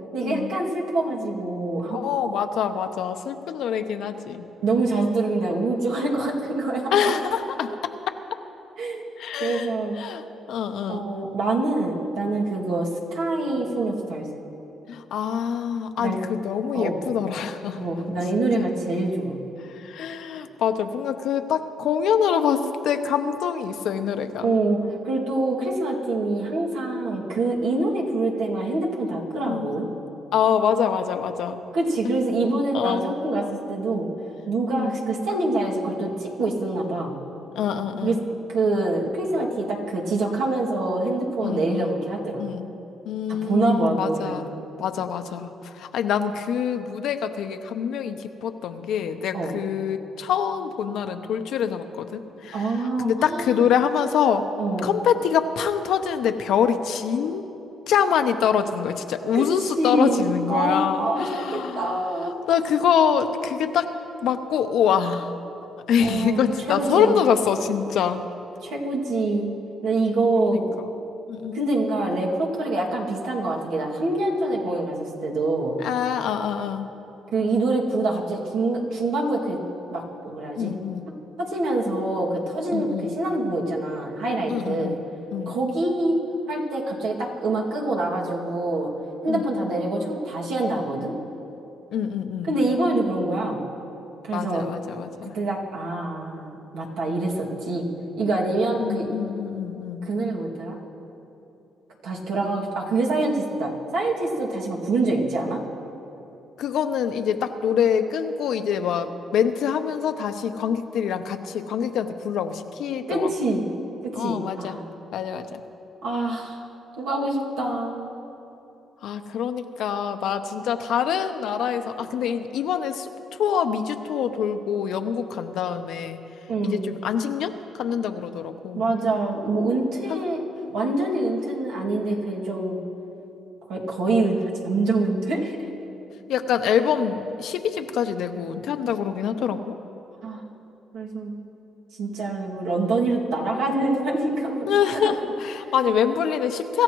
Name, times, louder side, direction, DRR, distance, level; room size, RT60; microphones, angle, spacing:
voice 1, 0.1-2.0 4.6-6.9 8.8-9.0 9.4-10.0 10.9-14.3 16.0-16.2 16.7-17.0 17.8-19.4 24.4-29.9 31.7-34.1 34.5-37.2 38.0-38.2 38.5-42.4 43.4-44.4 49.3-49.6 52.5-53.6 54.6-54.9 59.3-59.4 59.8-62.4 66.0-67.2 68.6-69.5 69.8-70.7 71.5-75.8 77.3-79.6 79.9-80.7 81.4-84.9 85.5-86.2 86.5-88.9 89.2-91.1 92.5-93.7 94.2-94.6 95.3-96.5 96.7-97.9 98.2-99.1 100.0-100.8 102.0-105.6 113.1-113.7 114.0-114.8 116.0-116.6 117.0-118.1 126.5-126.9 128.7-130.4 130.7-132.8 133.7-134.4 134.6-135.6 140.2-140.4 140.9-141.3 142.0-144.7 145.0-145.1, right 2 dB, 90° right, -3 dB, 2.3 m, -25 dB
voice 2, 1.9-4.5 6.9-7.8 9.2-11.1 14.9-18.1 18.6-18.7 19.6-24.5 27.3-27.4 27.7-27.8 29.4-29.7 30.3-31.6 32.7-33.0 34.7-35.0 37.5-38.2 41.4-41.9 42.4-42.7 43.0-44.5 44.8-54.5 54.8-57.5 57.9-63.9 64.2-65.3 65.6-68.3 70.4-70.9 71.3-71.6 75.8-76.9 80.6-81.1 82.7-83.2 84.5-85.0 85.3-85.5 89.3-89.5 91.9-92.6 94.3-95.3 98.8-100.1 106.6-113.3 114.1-114.8 115.1-115.6 119.0-123.1 123.4-126.2 126.6-128.9 130.1-130.8 136.3-139.8 144.7-146.8, left 8 dB, 80° left, 8 dB, 0.8 m, -25 dB
25.0 x 14.0 x 3.1 m, 2.9 s
cardioid pair, 90°, 0 cm